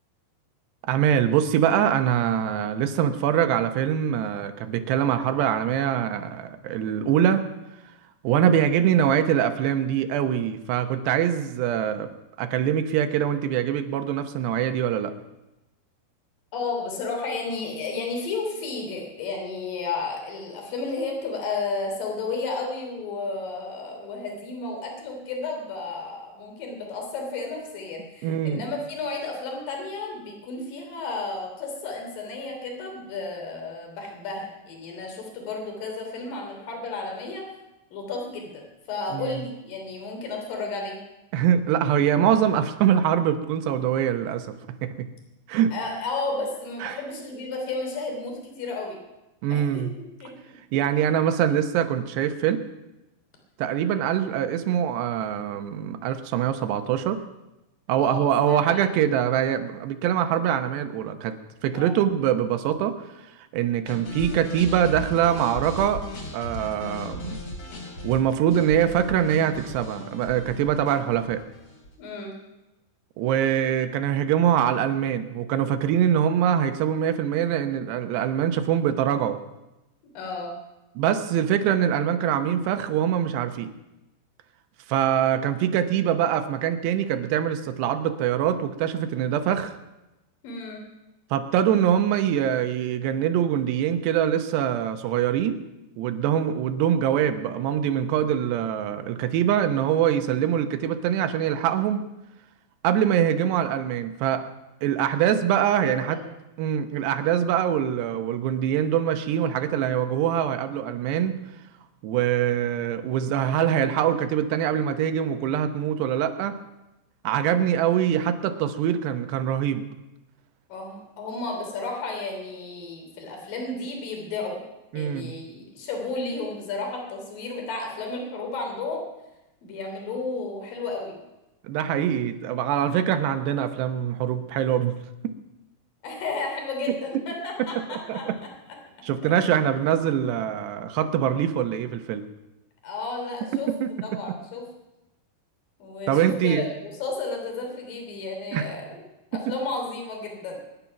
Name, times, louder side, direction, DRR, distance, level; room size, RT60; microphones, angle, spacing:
voice 1, 0.8-7.5 8.2-15.1 28.2-28.6 39.1-39.4 41.3-44.6 44.8-45.1 45.5-45.7 46.8-47.0 49.4-49.9 50.7-52.6 53.6-57.2 57.9-61.4 61.6-63.0 63.5-66.0 66.3-67.4 68.0-71.4 73.2-79.4 81.0-83.7 84.9-89.8 91.3-95.6 96.0-102.0 102.8-104.4 104.8-106.2 106.6-111.4 112.0-116.6 117.2-119.8 124.9-125.4 131.6-135.0 135.2-135.3 136.9-137.0 137.6-138.4 139.0-142.3 143.7-144.2 146.1-146.7 148.5-148.7, right 9 dB, 75° right, 9 dB, 3.0 m, -23 dB
voice 2, 16.5-37.5 37.9-38.6 38.9-41.0 45.7-49.0 49.5-49.8 50.2-50.3 58.0-59.0 61.7-61.9 72.0-72.3 80.1-80.5 90.4-90.8 105.8-106.3 120.7-124.6 124.9-129.0 129.6-131.1 136.0-138.5 142.8-143.7 144.0-144.6 145.8-146.2 146.4-149.0 149.3-150.6, left 3 dB, 55° left, 2 dB, 4.6 m, -32 dB
sound 1, 63.9-71.9, left 1 dB, 40° left, 3.3 m, -37 dB
22.5 x 10.5 x 5.9 m, 0.97 s
omnidirectional pair, 5.0 m